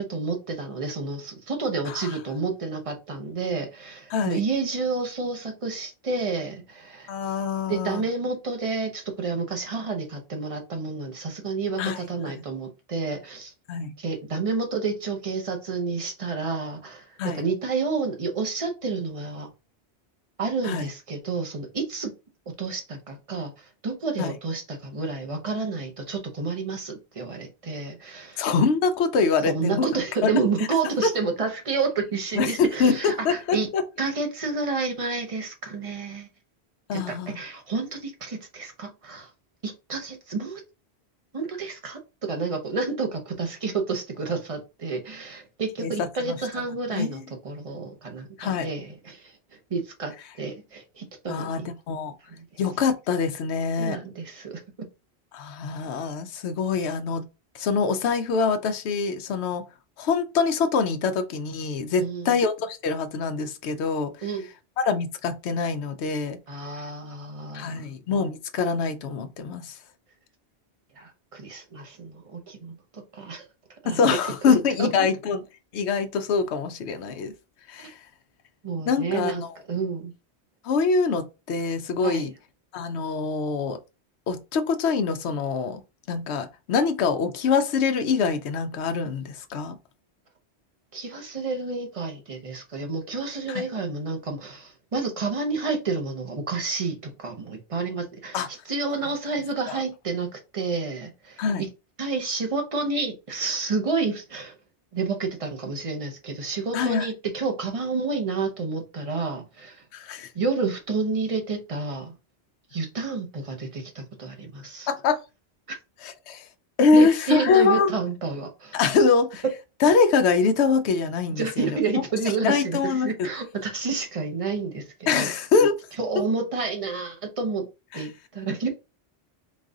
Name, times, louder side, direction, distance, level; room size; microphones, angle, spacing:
voice 1, 0.0-7.1 7.7-13.5 14.0-19.5 20.4-22.1 22.6-23.5 23.8-28.4 29.5-33.7 34.0-36.3 36.9-39.3 39.6-40.6 41.3-49.3 49.7-51.7 53.8-54.6 62.0-62.3 64.2-64.5 66.5-68.0 71.0-73.5 73.8-74.0 74.5-74.9 78.6-79.4 79.7-80.1 82.0-82.3 90.9-101.7 102.0-104.5 104.9-109.8 110.3-112.1 112.7-114.9 115.7-115.8 116.9-118.8 121.3-125.3 126.0-127.7 127.9-128.7, right 4 dB, 35° right, 0.8 m, -30 dB
voice 2, 7.1-8.0 11.8-12.0 13.7-13.9 17.2-17.4 20.6-20.8 24.2-24.3 28.4-29.9 30.2-30.3 32.3-33.8 36.9-37.4 45.8-45.9 46.2-46.4 46.9-47.2 48.4-48.7 51.3-52.1 52.6-54.0 55.3-57.2 57.6-59.6 60.0-64.1 64.8-66.4 67.5-69.7 73.9-75.4 75.7-77.3 77.7-77.9 78.9-79.5 80.6-82.3 82.7-83.8 84.3-85.8 86.1-89.8 93.5-93.6 98.3-98.5 99.7-99.8 101.4-101.6 106.7-107.1 109.9-110.3 114.9-115.2 116.0-116.5 116.8-117.9 118.7-119.4 119.8-121.8 122.4-123.1 125.1-125.7 127.9-128.0, left 5 dB, 80° left, 0.9 m, -24 dB
4.0 x 2.5 x 3.7 m
omnidirectional pair, 1.1 m